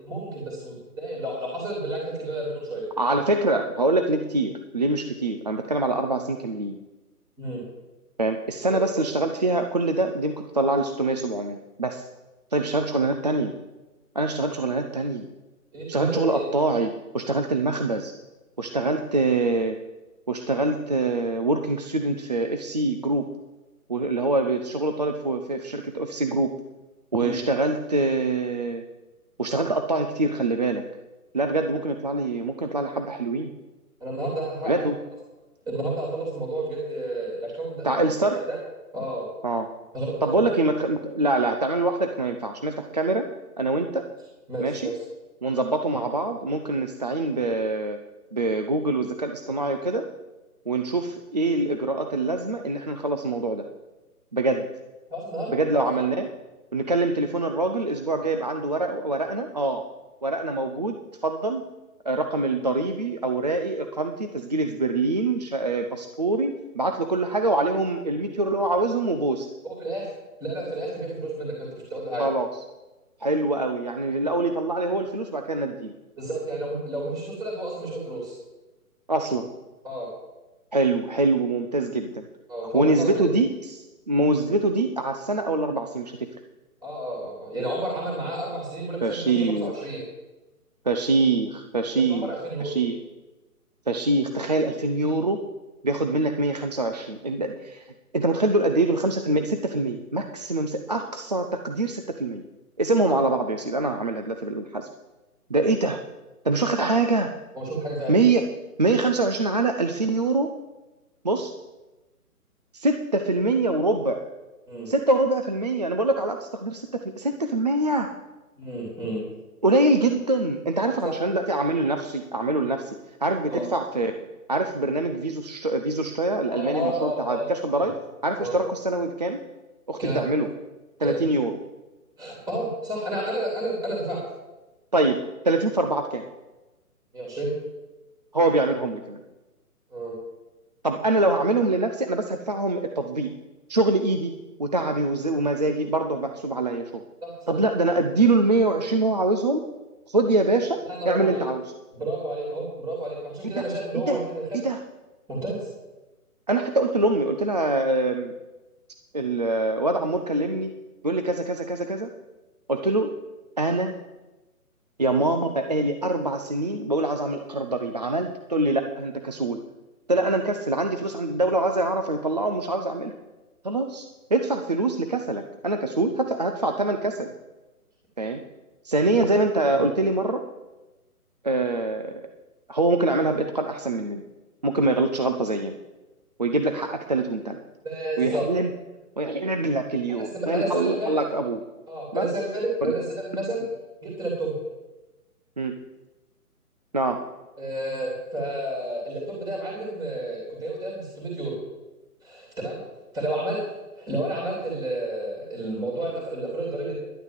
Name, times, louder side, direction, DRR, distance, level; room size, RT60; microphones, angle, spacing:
voice 1, 0.1-2.9 7.4-7.6 8.6-8.8 12.6-12.7 15.7-16.5 27.1-27.4 34.0-34.8 35.7-38.6 38.9-39.3 39.9-40.5 44.5-45.0 55.1-55.9 69.6-70.1 70.4-72.3 76.2-78.3 79.8-80.1 82.5-83.2 86.8-90.0 92.0-92.7 107.5-108.1 114.7-114.9 118.6-119.2 120.8-121.1 123.4-123.7 126.5-127.9 128.4-128.6 130.0-130.2 131.0-131.2 132.2-134.2 137.1-137.5 139.9-140.1 147.2-147.6 150.8-151.4 151.9-154.7 155.3-155.7 179.7-179.8 187.8-188.5 190.1-191.1 191.9-193.6 194.0-194.5 197.6-201.6 202.2-202.8 203.1-203.6 204.0-206.9, right 1 dB, 10° right, -3 dB, 2.9 m, -31 dB
voice 2, 3.0-6.8 8.2-12.1 12.5-13.5 14.1-15.3 15.9-18.1 18.6-19.8 20.3-23.3 23.9-26.5 27.1-28.8 29.4-30.9 31.3-33.5 34.7-34.9 37.8-38.4 39.4-39.7 40.2-43.3 43.6-44.0 44.6-44.9 45.4-48.0 48.3-50.1 50.7-53.7 54.3-54.7 55.5-56.3 56.7-59.9 60.2-61.0 61.2-61.6 62.0-69.5 72.2-72.5 73.2-75.9 79.1-79.5 80.7-82.2 82.7-86.3 89.0-89.7 90.9-92.3 92.6-93.0 93.9-95.4 95.8-97.8 98.1-102.4 102.8-104.9 105.5-106.0 106.4-107.3 108.1-108.5 108.8-110.5 111.2-111.5 112.7-114.2 114.9-118.1 119.6-122.9 123.2-124.1 124.5-128.0 128.2-129.4 129.9-130.5 131.0-131.5 134.9-136.2 138.3-139.2 140.8-143.4 143.7-144.3 144.6-147.0 147.5-149.6 150.1-151.6 153.6-153.7 153.9-154.2 154.5-154.8 156.5-158.3 159.1-160.7 161.0-162.1 162.7-163.1 163.6-164.0 165.0-169.6 170.1-173.1 173.6-177.3 178.2-178.4 178.8-180.4 181.4-182.2 182.7-184.2 184.6-185.8 186.4-187.6 188.2-188.7 189.2-191.6 192.1-192.3 195.6-195.8 196.9-197.2, right 2 dB, 30° right, 5 dB, 0.5 m, -24 dB
11.0 x 9.4 x 7.4 m, 1.1 s
figure-of-eight pair, 150°, 46 cm